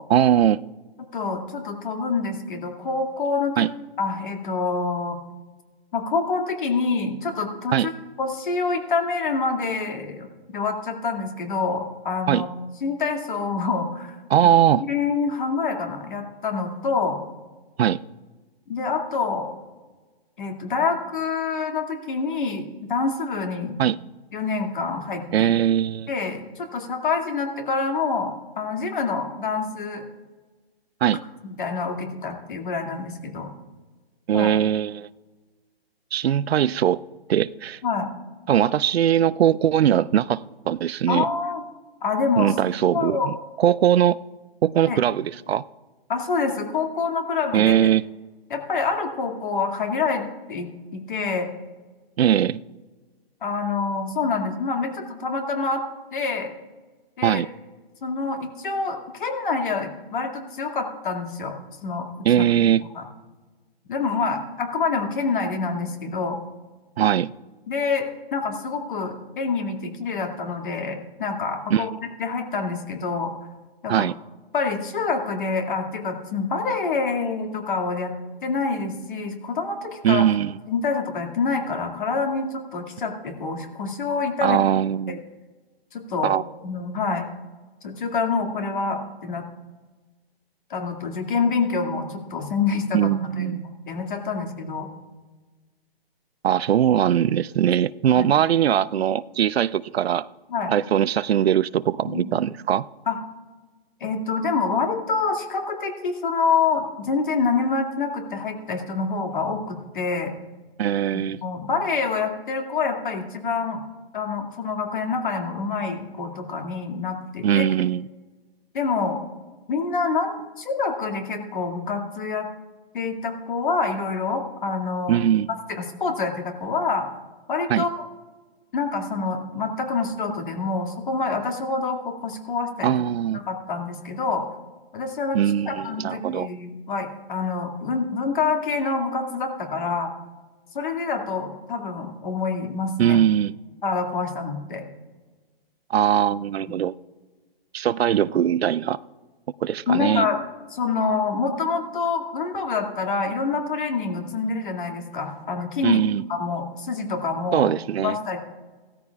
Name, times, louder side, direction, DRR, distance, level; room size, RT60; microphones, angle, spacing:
voice 1, 0.1-0.6 3.6-3.7 7.7-7.9 12.3-12.5 14.3-14.8 17.8-18.0 23.8-24.0 25.3-26.1 31.0-31.2 34.3-35.1 36.1-37.8 38.5-41.3 42.4-44.2 44.6-45.6 47.5-48.0 52.2-52.6 57.2-57.5 62.2-62.8 67.0-67.3 71.7-71.9 73.9-74.2 80.0-80.5 84.4-85.2 86.2-86.4 92.9-93.6 96.4-100.3 100.7-102.9 110.8-111.4 117.4-118.1 125.1-125.5 127.7-127.9 132.8-133.4 135.3-136.5 143.0-143.5 145.9-147.0 147.7-149.0 149.6-150.3 155.8-156.2 157.5-158.2, right 10 dB, 80° right, 19 dB, 0.5 m, -20 dB
voice 2, 1.1-3.7 4.0-5.2 5.9-7.7 8.2-12.5 12.8-14.2 14.7-17.2 18.7-19.5 20.4-23.8 24.3-25.5 26.1-30.0 31.4-33.5 34.3-34.5 37.8-38.1 41.1-41.6 42.0-42.5 42.9-43.3 44.9-45.0 46.1-47.7 48.5-51.5 53.4-55.8 56.1-56.5 57.2-57.4 58.0-61.6 61.8-62.5 63.0-63.1 63.9-66.4 67.7-68.0 68.3-71.9 72.2-73.3 73.8-74.1 74.5-78.1 78.4-80.2 80.7-84.6 85.1-85.2 85.9-86.4 86.6-87.3 87.8-89.4 90.7-93.1 93.4-94.9 98.1-98.3 100.5-100.7 102.1-102.4 103.1-103.2 104.0-110.3 111.1-113.8 114.1-117.7 118.7-119.2 119.7-122.5 122.9-125.2 125.7-127.1 127.5-127.9 128.7-132.9 133.3-134.5 134.9-135.4 135.7-140.1 140.7-143.2 143.8-144.8 149.9-150.4 150.7-156.0 156.3-157.7 158.0-158.4, left 4 dB, 55° left, 3 dB, 2.2 m, -26 dB
17.0 x 13.0 x 2.4 m, 1.3 s
hypercardioid pair, 165°, 31 cm